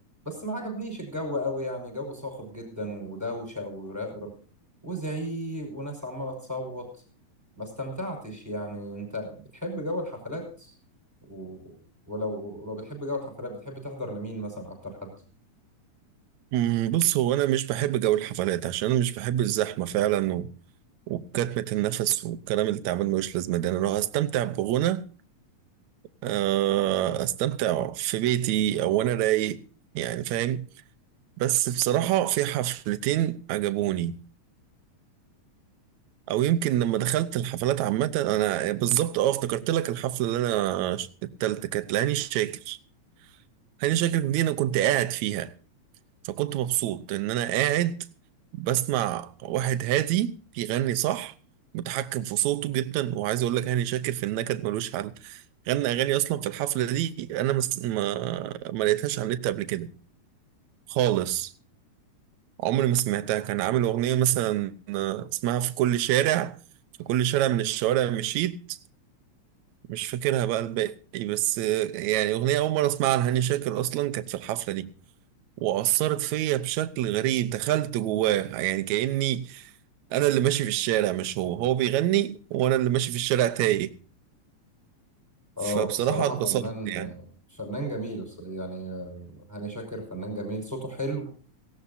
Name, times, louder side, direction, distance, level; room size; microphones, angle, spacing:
voice 1, 0.3-4.3 4.8-6.9 7.6-10.7 11.3-11.8 12.1-15.1 85.6-87.2 87.5-91.3, equal, 5° right, 5.1 m, -34 dB
voice 2, 16.5-20.5 21.1-25.1 26.2-29.6 30.0-30.6 31.4-34.1 36.3-42.8 43.8-45.5 46.3-48.0 48.5-51.3 51.7-55.4 55.7-59.9 60.9-61.5 62.6-66.5 67.0-68.8 69.9-74.9 75.6-79.7 80.1-83.9 85.7-87.1, right 13 dB, 75° right, 2.1 m, -26 dB
18.0 x 16.5 x 2.7 m
omnidirectional pair, 3.4 m